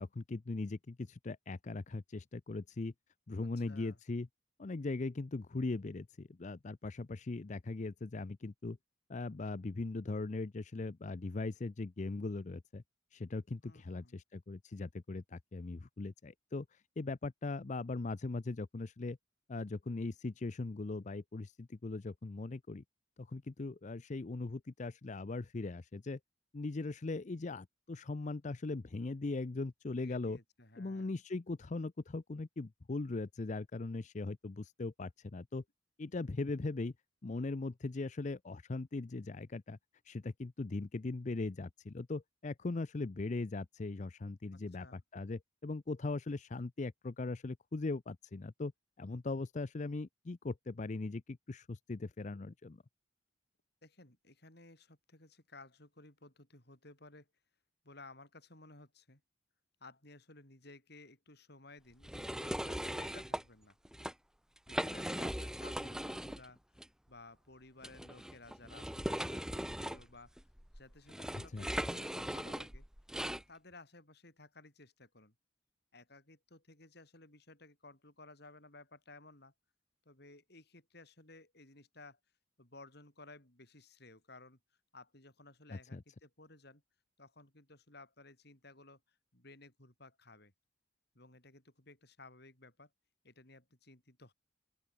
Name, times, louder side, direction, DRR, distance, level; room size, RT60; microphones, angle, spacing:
voice 1, 0.0-2.9 3.3-4.3 4.6-8.8 9.1-12.8 13.1-19.2 19.5-22.8 23.2-26.2 26.5-30.4 30.8-35.6 36.0-36.9 37.2-39.8 40.0-48.7 49.0-52.8 71.5-71.7 85.7-86.0, left 3 dB, 40° left, 0.5 m, -39 dB
voice 2, 3.4-4.0 13.6-14.1 30.0-31.1 44.5-45.0 53.8-57.3 57.8-59.2 59.8-63.8 64.7-66.6 67.1-70.3 70.7-72.9 73.5-75.3 75.9-79.5 80.1-82.2 82.6-84.6 84.9-86.8 87.2-90.5 91.1-92.9 93.2-94.3, left 2 dB, 55° left, 5.9 m, -57 dB
sound 1, 62.0-63.4 63.8-64.1 64.6-66.4 66.8-66.9 67.8-73.4, equal, 5° right, 1.5 m, -39 dB
open air
head